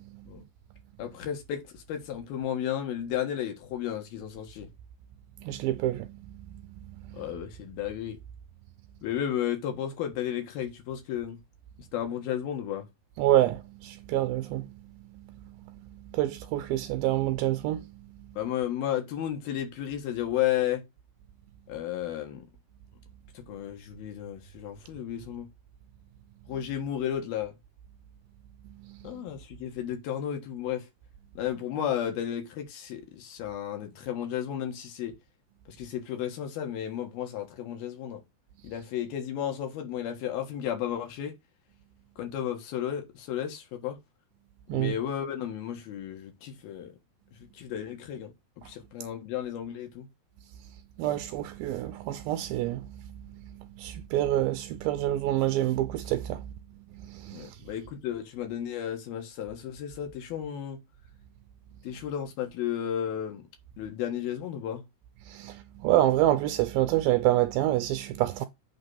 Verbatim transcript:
Après, Spectre, Spectre c'est un peu moins bien, mais le dernier là il est trop bien ce qu'ils ont sorti. Je l'ai pas vu. Ouais, bah, c'est une dinguerie. Mais même, euh, t'en penses quoi de Daniel Craig? Tu penses que c'était un bon James Bond ou pas? Ouais, super James Bond. Toi, tu trouves que c'est un bon James Bond? Bah, moi, moi, tout le monde fait les puristes à dire ouais. Euh... Putain, quand j'ai oublié, c'est genre fou, j'ai oublié son nom. Roger Moore et l'autre là. Ah, celui qui a fait Doctor No et tout, bref. Non, mais pour moi, euh, Daniel Craig, c'est c'est un des très bons James Bond, même si c'est. Parce que c'est plus récent ça, mais moi, pour moi, c'est un très bon James Bond, hein. Il a fait quasiment un sans faute. Bon, il a fait un film qui a pas marché. Quantum of Solo- Solace, je sais pas quoi. Mais Mm. ouais, ouais, non, mais moi, je, je kiffe. euh, je kiffe Daniel Craig, hein. En plus, il représente bien les Anglais et tout. Ouais, je trouve que euh, franchement, c'est super, euh, super James Bond. Moi, j'aime beaucoup cet acteur. Ouais. Bah écoute, euh, tu m'as donné. euh, ça m'a ça m'a saucé ça. T'es chaud, on- T'es chaud là, on se mate le, euh, le dernier James Bond ou pas? Ouais, en vrai, en plus, ça fait longtemps que j'avais pas maté un. Et si je suis partant.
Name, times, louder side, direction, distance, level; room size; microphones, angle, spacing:
voice 1, 1.0-4.7 7.1-8.2 9.0-11.4 11.9-12.9 18.4-20.8 21.7-22.4 23.3-25.5 26.5-27.6 29.0-30.9 31.4-35.2 35.7-38.2 38.6-41.3 42.2-44.0 44.7-46.9 47.5-48.3 48.6-50.1 57.3-60.8 61.8-63.4 63.8-64.8, left 10 dB, 70° left, 3.1 m, -33 dB
voice 2, 5.5-6.1 13.2-14.6 16.1-17.8 44.7-44.9 51.0-52.8 53.8-56.4 57.2-57.5 65.3-65.5 65.8-68.5, right 14 dB, 85° right, 2.1 m, -26 dB
8.7 x 3.7 x 5.6 m
omnidirectional pair, 4.8 m